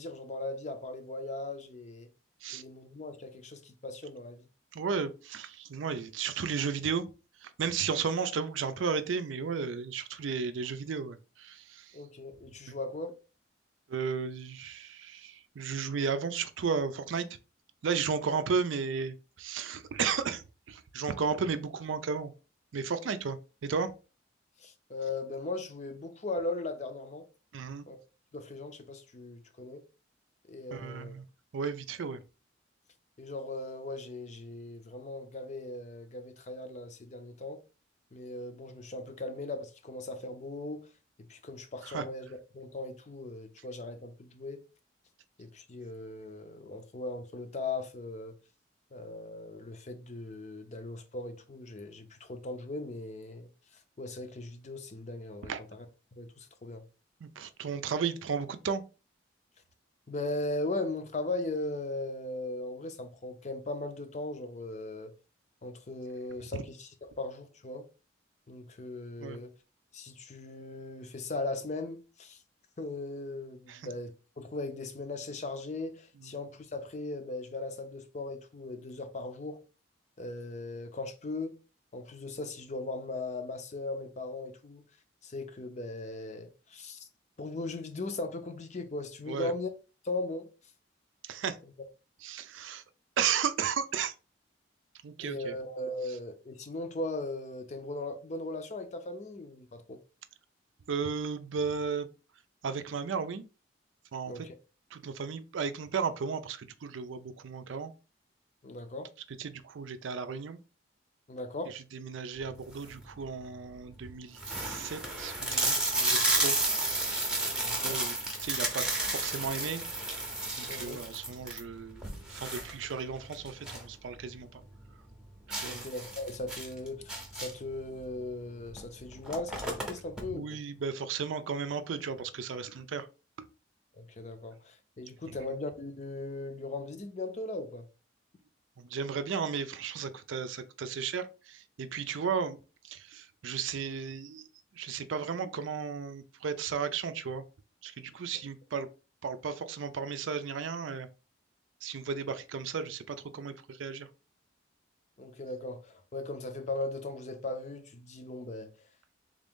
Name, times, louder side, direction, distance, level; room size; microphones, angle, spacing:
voice 1, 0.0-2.1 2.5-4.4 11.9-13.1 24.6-27.3 27.9-28.0 28.3-29.8 30.5-31.1 33.2-37.6 38.1-40.9 41.3-44.6 45.4-48.3 48.9-53.5 54.0-55.9 56.1-56.8 60.1-65.1 65.6-67.9 68.5-69.5 69.9-72.4 72.8-79.6 80.2-81.5 81.9-84.8 85.2-87.1 87.4-89.7 90.0-90.5 95.2-100.0 104.3-104.5 108.6-109.1 111.3-111.8 117.4-118.0 120.7-121.0 125.6-130.5 133.9-137.9 155.2-158.7, left 2 dB, 40° left, 0.5 m, -38 dB
voice 2, 4.7-7.1 7.4-11.9 13.9-17.3 17.8-22.3 22.7-23.9 27.5-27.9 30.7-31.2 31.5-32.2 41.8-42.0 55.5-55.6 57.2-58.8 69.2-69.4 73.7-73.9 89.3-89.5 91.2-91.6 92.2-92.8 93.2-94.1 95.0-95.5 100.9-102.1 102.6-103.4 104.1-104.5 104.9-107.9 109.4-110.6 111.7-116.5 117.1-117.3 117.5-118.1 118.4-119.8 120.6-124.6 125.6-125.9 130.3-133.1 133.4-133.5 138.8-142.6 142.9-144.5 144.7-147.4 147.8-148.9 149.2-151.1 151.8-154.1, right 6 dB, 85° right, 0.4 m, -34 dB
sound 1, 112.5-113.0 113.6-113.7 114.0-114.1 114.4-123.9 124.3-124.4 124.7-124.8 125.5-127.7 128.7-128.8 129.1-130.2, right 2 dB, 5° right, 0.6 m, -32 dB
3.5 x 2.5 x 3.5 m
head